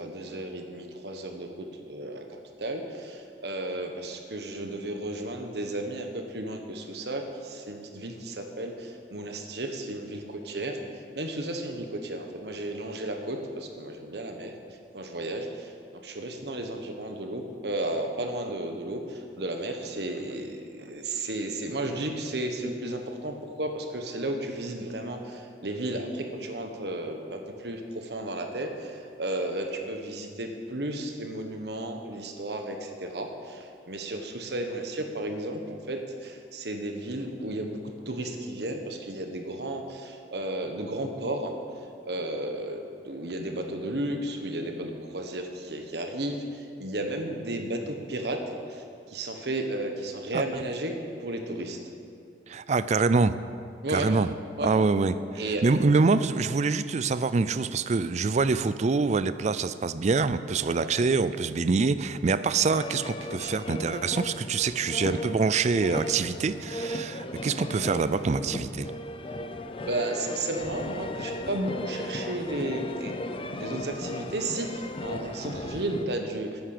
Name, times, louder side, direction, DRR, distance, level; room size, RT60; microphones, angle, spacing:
voice 1, 0.0-2.2 2.6-10.8 11.1-14.5 14.9-15.7 16.0-35.6 35.9-37.8 38.0-41.5 42.0-48.8 49.1-50.9 51.2-51.8 53.8-54.1 54.6-54.7 55.4-55.6 60.7-60.9 67.4-67.5 69.9-76.6, right 1 dB, 65° right, 4 dB, 1.4 m, -33 dB
voice 2, 52.5-53.4 53.9-54.3 54.6-68.9, right 4 dB, 40° right, 14 dB, 0.4 m, -25 dB
sound 1, 62.7-76.1, left 1 dB, 30° left, 0.6 m, -36 dB
12.0 x 9.5 x 6.8 m, 2.4 s
head